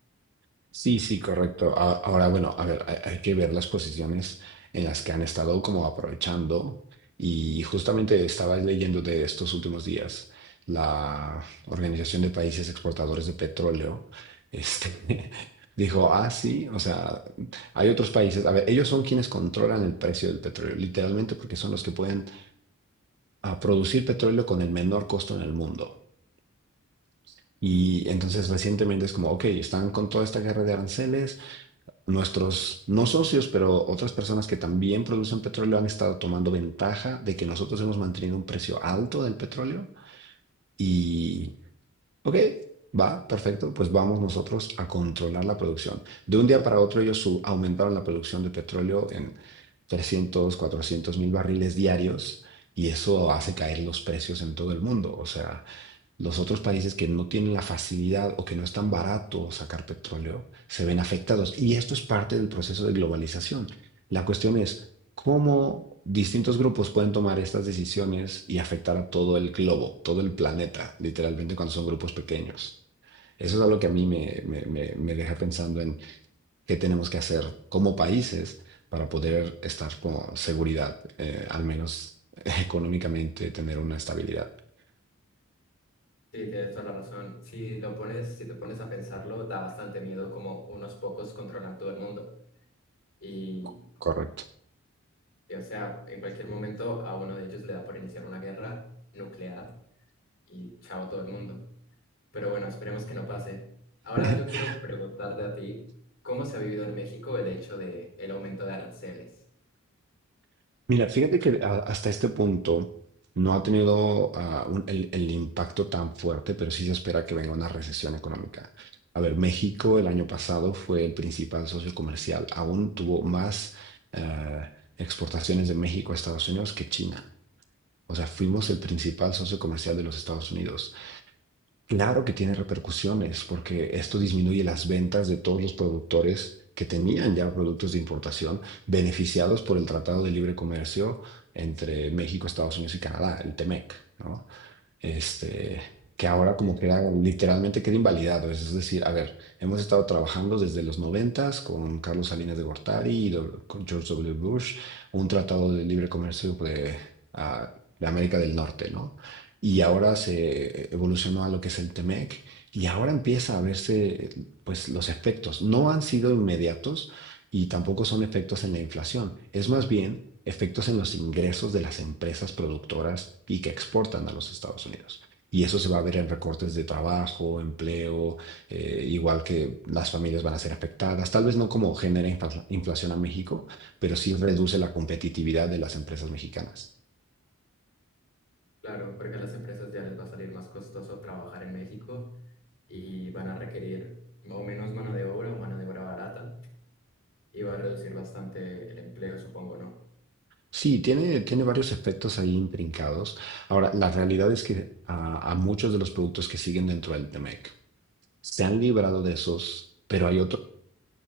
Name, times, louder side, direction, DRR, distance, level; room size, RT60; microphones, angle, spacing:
voice 1, 0.7-6.8 7.2-15.5 15.8-22.5 23.4-26.0 27.3-27.4 27.6-31.7 32.1-40.3 40.8-41.5 42.2-42.6 42.9-63.8 64.1-64.8 65.2-72.7 73.0-76.2 76.7-82.1 82.4-84.5 93.6-93.7 94.0-94.4 104.2-104.8 110.9-112.9 113.4-124.7 125.0-127.3 128.1-131.2 131.9-145.9 146.2-157.7 158.0-170.2 170.5-175.2 175.5-186.9 200.7-207.7 208.4-210.6, right 4 dB, 50° right, 10 dB, 0.5 m, -27 dB
voice 2, 86.3-92.3 93.2-93.8 95.5-98.8 99.1-99.7 100.5-101.6 102.3-103.6 104.0-105.8 106.2-109.3 146.6-146.7 188.8-192.2 192.9-194.1 194.4-196.5 197.5-199.9, equal, 65° left, 1 dB, 4.9 m, -36 dB
17.0 x 6.7 x 5.8 m, 0.67 s
head